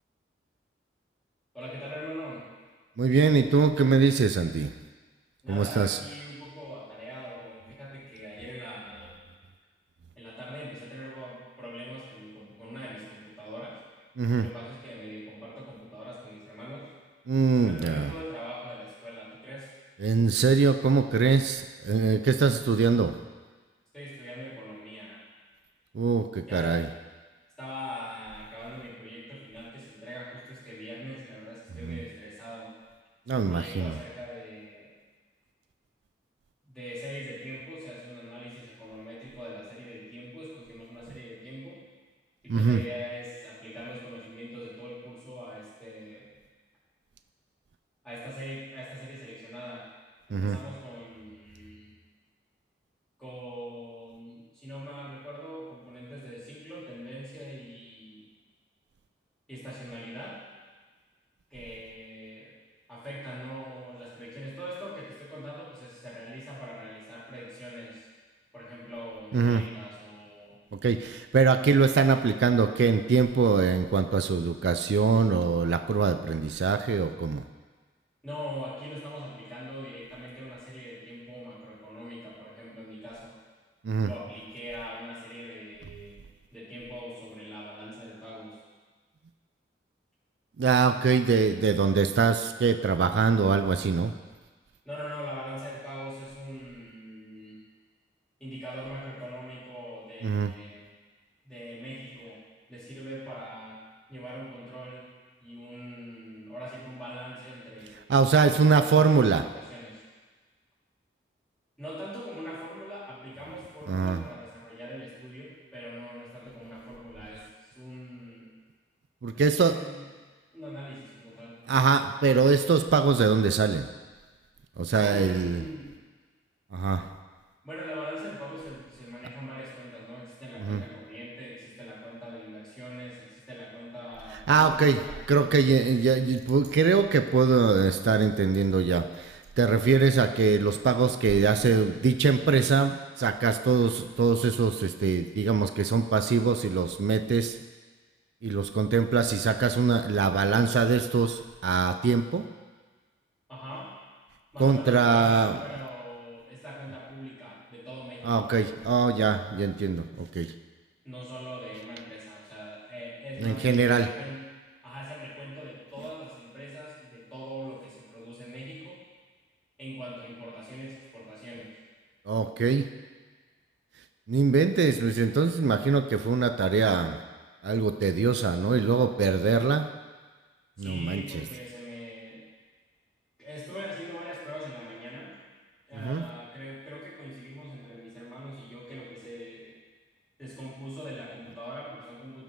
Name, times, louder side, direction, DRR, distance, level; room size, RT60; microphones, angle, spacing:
voice 1, 1.5-2.5 5.4-9.1 10.1-13.8 14.3-16.9 17.5-19.7 23.9-25.2 26.5-26.8 27.6-32.7 33.3-34.9 36.6-41.8 42.4-46.3 48.0-49.8 50.3-51.9 53.2-58.3 59.5-60.4 61.5-62.5 62.9-68.1 68.5-70.6 78.2-83.3 84.0-88.6 94.8-97.6 98.4-100.9 101.4-102.4 102.7-103.8 104.1-105.1 105.4-108.0 108.5-110.0 111.8-118.5 119.3-120.1 120.5-121.6 124.9-125.9 127.6-135.2 153.5-153.9 154.5-158.6 161.0-164.5 164.8-169.0 169.8-171.7 180.8-182.4 183.4-185.3 185.9-189.7 190.4-192.4, equal, 5° left, -10 dB, 3.3 m, -42 dB
voice 2, 3.0-4.7 5.5-6.0 14.2-14.5 17.3-18.1 20.0-23.1 25.9-26.9 31.8-32.0 33.3-33.9 42.5-42.8 50.3-50.6 69.3-69.6 70.8-77.4 83.8-84.1 90.6-94.1 100.2-100.5 108.1-109.4 113.9-114.2 119.2-119.7 121.7-123.9 124.8-125.6 126.7-127.1 130.6-130.8 134.5-135.0 135.3-147.6 148.4-152.4 154.6-155.6 158.2-160.5 163.4-164.1 172.3-172.9 174.3-177.2 177.6-179.9 180.8-181.4 186.0-186.2, right 5 dB, 70° right, 9 dB, 0.4 m, -23 dB
15.5 x 5.3 x 3.8 m, 1.4 s
head